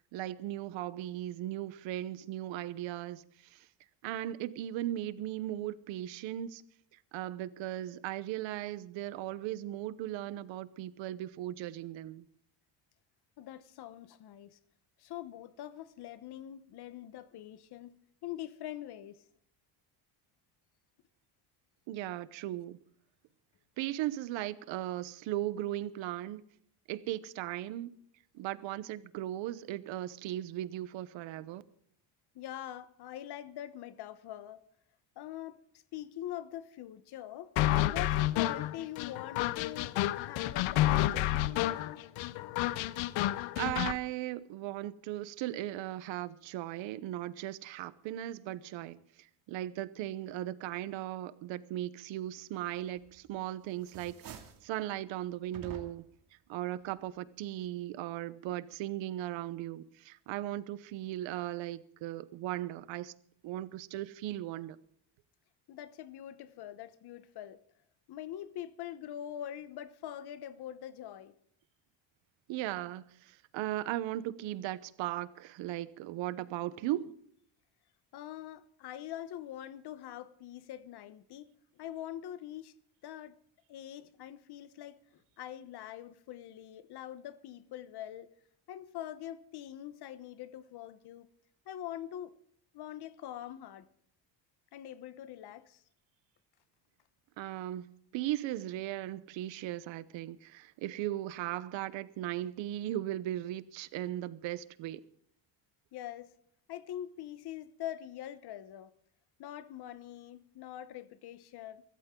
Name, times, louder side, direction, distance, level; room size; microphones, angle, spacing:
voice 1, 0.1-3.7 4.0-6.6 7.1-12.3 21.9-22.8 23.8-26.4 26.9-27.9 28.3-31.6 43.5-56.1 56.5-63.1 63.4-64.8 72.5-77.1 97.4-105.0, right 14 dB, 85° right, 1.0 m, -37 dB
voice 2, 13.4-14.6 15.0-19.2 32.3-34.6 35.2-35.6 35.9-37.5 37.8-41.9 65.7-67.6 68.1-71.3 78.1-82.7 83.0-83.3 83.7-85.0 85.4-88.3 88.7-91.3 91.7-92.3 92.7-93.9 94.7-95.8 104.0-104.1 105.9-106.4 106.7-108.9 109.4-111.8, left 11 dB, 60° left, 1.1 m, -44 dB
sound 1, 37.6-44.0, left 15 dB, 85° left, 0.8 m, -30 dB
sound 2, 53.0-53.4 53.7-54.7 55.5-56.2, right 6 dB, 50° right, 2.6 m, -49 dB
24.0 x 14.0 x 3.8 m
cardioid pair, 145°, 44 cm